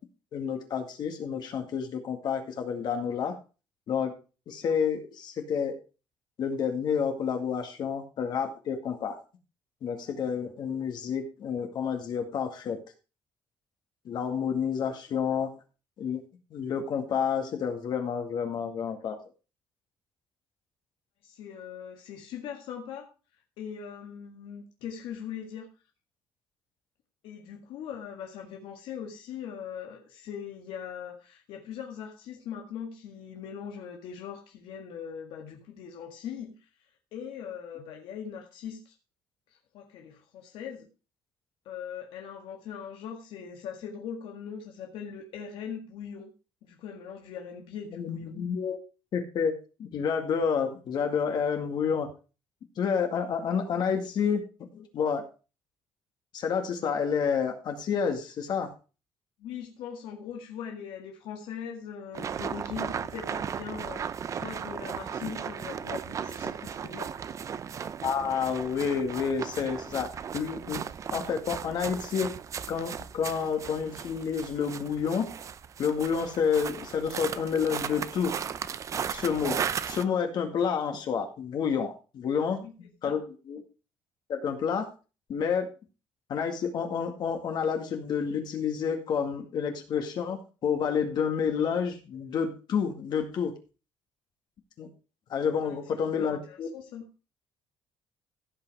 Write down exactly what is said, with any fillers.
une autre artiste, une autre chanteuse de compas qui s'appelle Danola. Donc, c'était l'une des meilleures collaborations rap et compas. Donc, c'était une musique, euh, comment dire, parfaite. L'harmonisation, le compas, c'était vraiment, vraiment, vraiment parfait. C'est euh, c'est super sympa. Et euh, qu'est-ce que je voulais dire? Et du coup, euh, bah, ça me fait penser aussi, euh, c'est, il y a, il y a plusieurs artistes maintenant qui mélangent des genres qui viennent euh, bah, du coup des Antilles. Et euh, bah, il y a une artiste, je crois qu'elle est française, euh, elle a inventé un genre, c'est c'est assez drôle comme nom, ça s'appelle le R N bouillon. Du coup, elle mélange du R and B et du bouillon. J'adore, j'adore R N bouillon. Tu sais, en, en, en Haïti, bon, cette artiste-là, elle est antillaise, c'est ça? Oui, je pense, en gros, tu vois, elle est, elle est française, euh, d'origine peut-être bien, euh, Ah oui, oui, c'est ça. En fait, en Haïti, quand, quand on utilise le bouillon, le bouillon, c'est de sorte un mélange de tout. Ce mot, ce mot est un plat en soi, bouillon. Bouillon, c'est un plat, mais en Haïti, on, on, on a l'habitude de l'utiliser comme une expression pour parler d'un mélange de tout, de tout. Alors, bon, quand on mélange tout,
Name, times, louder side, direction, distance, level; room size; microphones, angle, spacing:
voice 1, 0.3-3.3 3.9-4.1 4.5-5.7 6.4-9.2 9.8-12.8 14.1-15.5 16.0-16.2 16.5-19.2 47.9-48.8 49.1-49.5 49.8-52.1 52.8-55.3 56.3-58.7 68.0-70.8 71.1-72.3 72.7-75.3 75.8-78.3 79.1-79.6 79.8-83.2 83.5-83.6 84.3-84.9 85.3-85.7 86.3-93.5 94.8-94.9 95.3-96.7, left 6 dB, 55° left, 2.1 m, -29 dB
voice 2, 21.2-23.1 23.6-25.7 27.2-38.9 39.5-40.9 41.7-46.3 46.6-48.3 59.4-67.1 82.5-82.7 83.0-83.2 95.6-97.1, left 8 dB, 85° left, 1.9 m, -41 dB
sound 1, 62.1-80.0, right 7 dB, 35° right, 0.6 m, -36 dB
16.0 x 5.9 x 4.8 m
cardioid pair, 140°, 9 cm